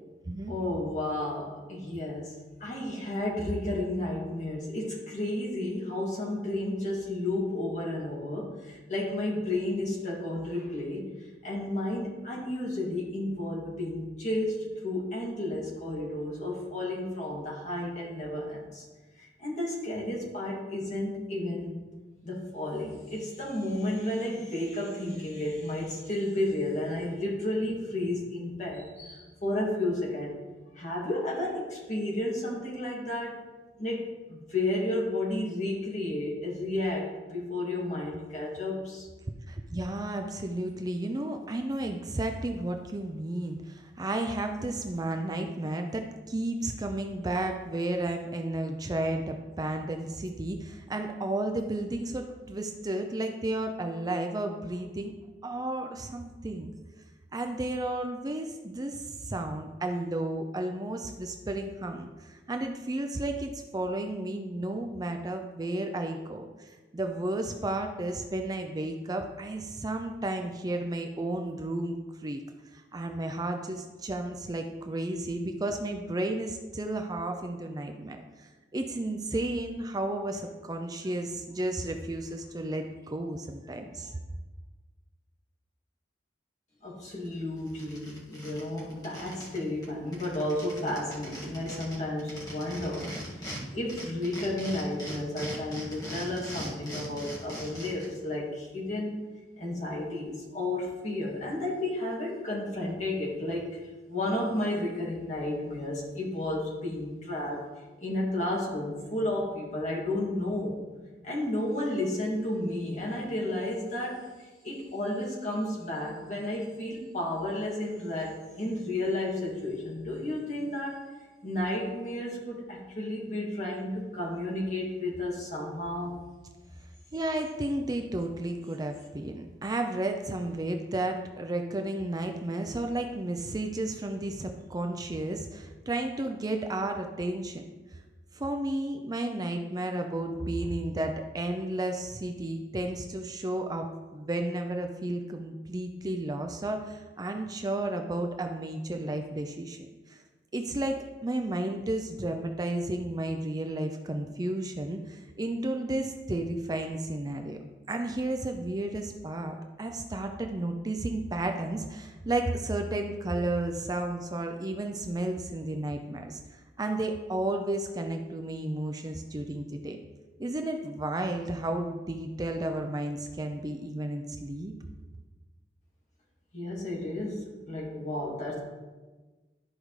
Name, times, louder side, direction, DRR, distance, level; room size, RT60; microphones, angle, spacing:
voice 1, 0.5-18.9 19.2-21.9 22.2-30.3 30.7-33.4 33.8-39.1 86.8-93.4 93.7-99.1 99.6-107.7 108.0-110.8 111.2-121.0 121.4-126.2 176.5-178.6, left 1 dB, 40° left, -4 dB, 2.2 m, -32 dB
voice 2, 39.5-55.1 55.4-56.7 57.3-72.4 72.7-84.2 127.1-137.6 137.9-138.0 138.3-150.2 150.5-157.6 157.9-170.0 170.4-174.7, right 1 dB, 20° right, 5 dB, 0.4 m, -33 dB
sound 1, 87.3-87.4 87.7-89.6 89.8-89.9 90.1-93.6 93.9-98.1, equal, 20° left, 1.9 m, -40 dB
12.5 x 5.0 x 3.2 m, 1.3 s
head